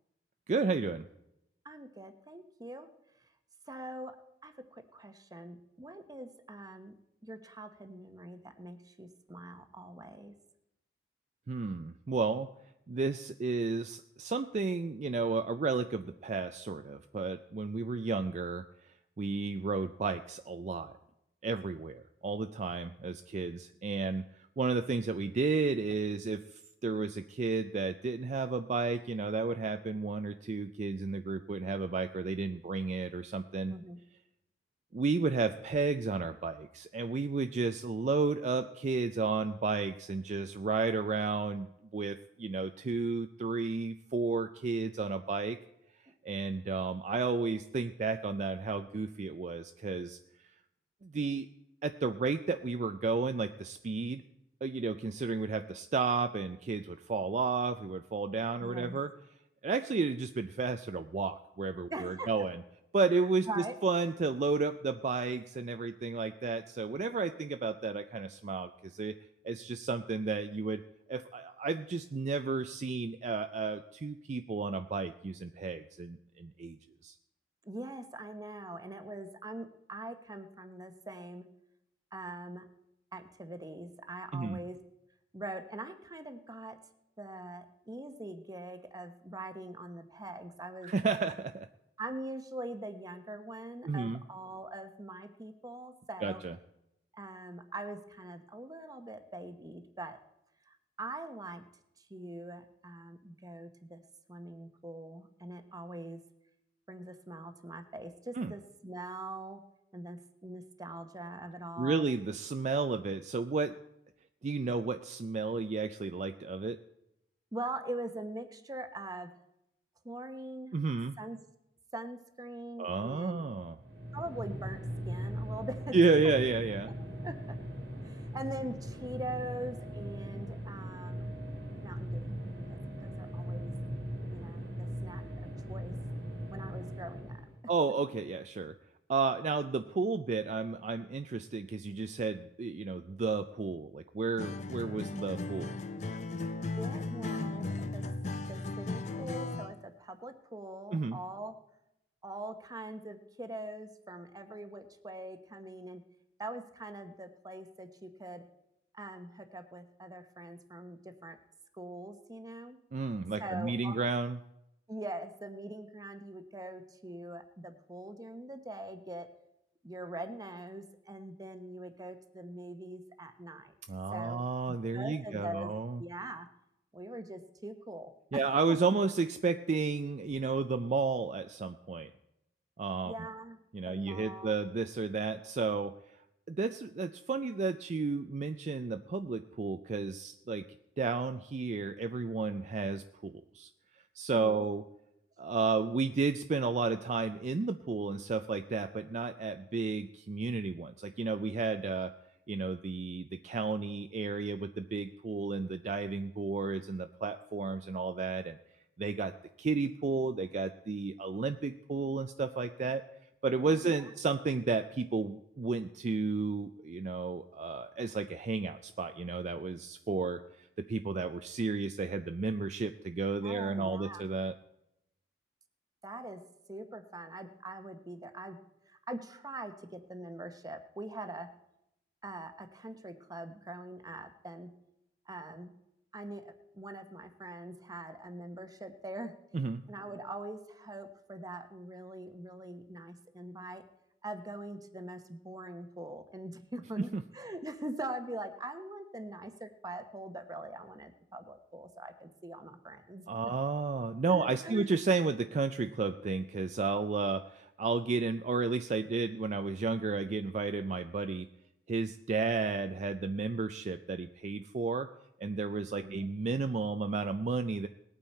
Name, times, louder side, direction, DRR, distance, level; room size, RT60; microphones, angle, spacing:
voice 1, 0.5-1.1 11.5-12.5 12.9-18.6 19.2-20.9 21.4-26.4 26.8-33.7 34.9-41.7 41.9-45.6 46.2-50.5 51.0-51.5 51.8-54.2 54.6-59.1 59.6-62.6 62.9-69.1 69.4-70.8 71.1-76.8 77.0-77.1 84.3-84.6 90.8-91.7 93.8-94.2 96.2-96.6 108.4-108.5 111.8-113.7 114.4-116.8 120.7-121.2 122.8-123.8 125.9-126.9 137.7-138.7 139.1-145.8 150.9-151.2 162.9-164.4 173.9-176.0 178.3-182.1 182.8-183.1 183.7-185.9 186.5-190.6 191.0-193.7 194.2-194.8 195.4-202.1 202.5-208.6 209.0-209.3 209.6-213.0 213.4-224.5 239.5-239.8 247.1-247.2 253.3-261.5 261.9-265.1 265.4-267.9, right 4 dB, 40° right, 9 dB, 0.4 m, -32 dB
voice 2, 1.6-2.9 3.7-4.2 4.4-6.9 7.2-10.3 33.7-34.0 58.6-59.0 61.9-62.3 63.2-63.8 77.6-81.5 82.1-82.7 83.1-84.8 85.3-86.8 87.2-90.9 92.0-96.4 97.1-100.2 100.7-101.6 102.1-104.0 104.3-106.2 106.9-109.6 109.9-112.0 117.5-119.3 120.0-120.7 121.2-121.4 121.9-123.4 124.1-125.9 127.2-127.6 128.0-131.3 131.8-132.4 132.7-133.7 134.3-136.0 136.5-137.4 146.8-148.1 148.5-151.6 152.2-156.0 156.4-158.4 158.9-161.4 161.7-162.8 163.4-164.0 164.9-169.3 169.8-173.7 174.1-174.4 174.7-175.7 176.0-176.5 176.9-178.8 183.0-184.5 194.3-194.7 213.6-214.1 223.4-224.3 226.0-226.4 226.7-228.6 228.9-231.5 232.2-234.7 235.3-235.7 236.1-239.3 239.9-243.8 244.2-253.3 254.3-254.9 266.0-266.3, right 1 dB, 20° right, 8 dB, 0.9 m, -43 dB
sound 1, 123.8-137.6, equal, 85° right, 2.7 m, -39 dB
Acoustic guitar, 144.4-149.8, left 2 dB, 40° left, 0.6 m, -36 dB
19.5 x 8.9 x 4.2 m, 0.85 s
head